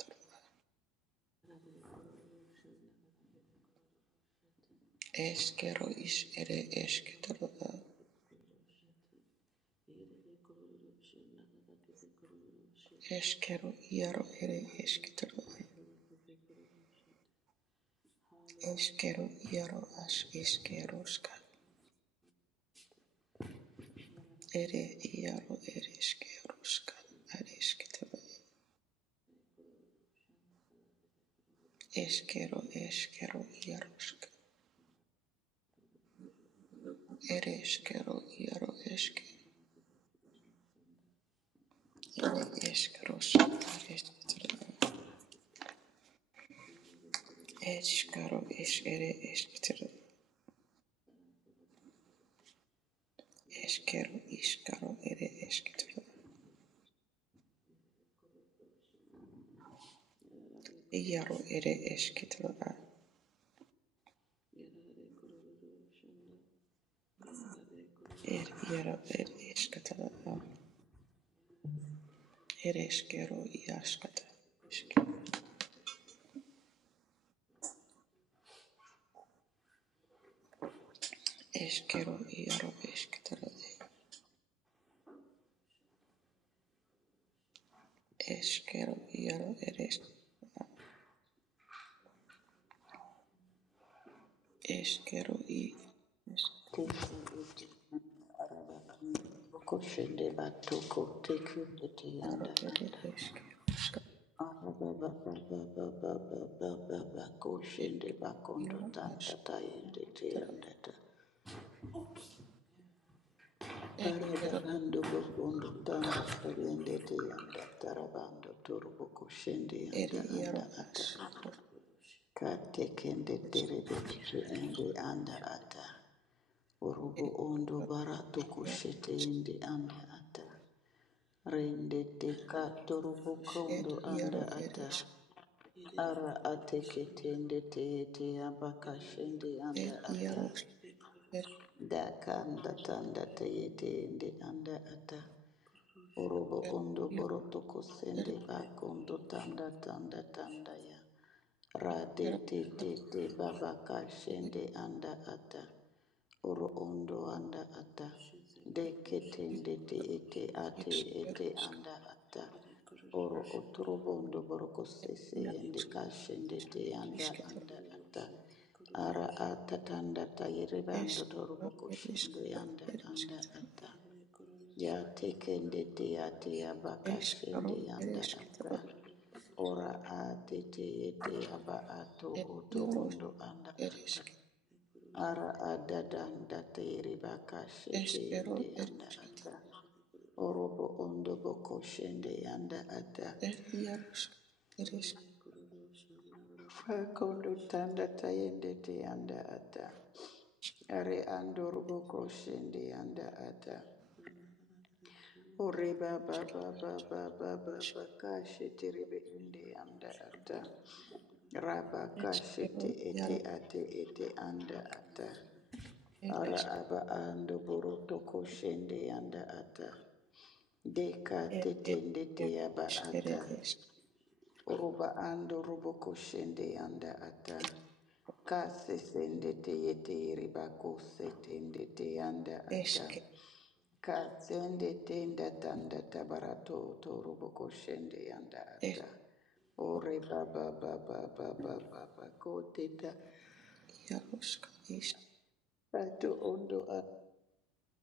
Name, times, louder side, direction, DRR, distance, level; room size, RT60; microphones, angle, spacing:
voice 1, 1.5-2.8 5.7-5.8 7.1-7.3 9.9-10.9 11.2-11.4 11.7-11.8 12.3-12.5 14.1-14.9 15.5-16.0 16.5-16.7 18.3-18.8 19.5-19.9 20.7-20.8 23.4-23.5 23.8-24.4 46.7-47.0 53.5-53.6 59.1-59.4 59.8-59.9 60.3-61.1 64.6-65.8 66.1-66.4 67.2-69.3 70.1-70.5 71.6-71.8 74.6-74.9 78.5-78.6 80.7-80.8 83.4-83.5 85.1-85.2 90.8-91.0 91.7-91.9 94.1-94.2 103.2-103.4 111.5-112.4 112.8-112.9 113.6-114.0 114.3-114.4 115.0-115.2 115.7-116.4 117.4-117.5 122.1-122.2 123.9-124.2 132.3-132.4 133.5-133.6 135.8-135.9 140.8-140.9 141.4-141.6 146.0-146.1 158.2-158.7 162.9-163.2 165.6-165.7 167.8-168.0 168.9-169.0 171.9-172.3 174.0-174.7 178.4-178.5 179.3-179.4 181.2-181.3 185.0-185.2 189.3-189.4 194.9-195.3 195.6-196.7 204.2-205.1 205.4-205.6 210.3-210.6 211.1-211.2 215.7-215.9 231.2-231.3 241.6-241.7, equal, 5° right, 6 dB, 3.8 m, -51 dB
voice 2, 5.1-7.8 13.0-15.4 18.6-21.4 24.5-27.0 27.3-27.8 28.1-28.4 31.9-34.1 36.2-36.3 36.8-39.3 42.1-44.0 44.3-44.9 45.6-45.7 46.4-46.7 47.1-47.2 47.6-49.9 53.5-55.9 60.9-62.8 67.3-67.5 68.2-70.4 72.5-74.1 74.7-75.1 75.3-75.4 75.9-76.0 77.6-77.7 80.6-80.7 81.0-83.7 88.2-90.0 93.0-93.1 94.6-95.7 96.3-96.5 102.3-103.3 103.7-104.0 108.6-108.9 109.2-109.3 114.0-114.1 119.9-120.6 120.9-121.2 121.4-121.5 128.6-128.8 133.7-135.0 139.8-140.6 141.3-141.5 146.6-146.7 147.1-147.2 148.2-148.3 152.2-152.4 160.9-161.7 165.3-165.5 167.1-167.3 170.9-171.2 171.6-171.7 172.1-172.3 173.2-173.3 177.1-178.3 182.4-182.5 182.7-183.1 183.8-184.2 187.9-188.9 193.4-194.3 194.8-195.1 200.6-200.7 207.8-207.9 212.2-212.3 212.7-213.4 216.2-216.5 221.5-222.0 222.4-222.5 222.9-223.7 227.6-227.7 232.7-233.2 238.8-239.0 244.1-244.6 244.9-245.1, right 9 dB, 35° right, 11 dB, 2.0 m, -39 dB
voice 3, 96.7-98.0 98.4-103.0 104.4-111.0 114.0-121.5 122.4-124.0 124.3-126.0 126.8-130.6 131.4-135.1 135.4-135.5 135.8-140.5 141.0-141.1 141.8-145.3 146.2-151.0 151.7-155.7 156.4-158.2 158.6-162.5 163.1-168.7 168.9-173.9 174.8-178.9 179.6-184.0 185.1-189.8 190.4-194.3 196.6-200.4 200.9-203.9 205.0-211.1 211.5-215.4 216.3-220.0 220.3-220.6 220.8-223.5 224.7-227.7 228.5-233.7 234.0-239.2 239.8-243.8 245.9-247.0, left 6 dB, 25° left, 5 dB, 3.8 m, -41 dB
28.5 x 22.0 x 9.0 m, 0.85 s
supercardioid pair, 135°, 0 cm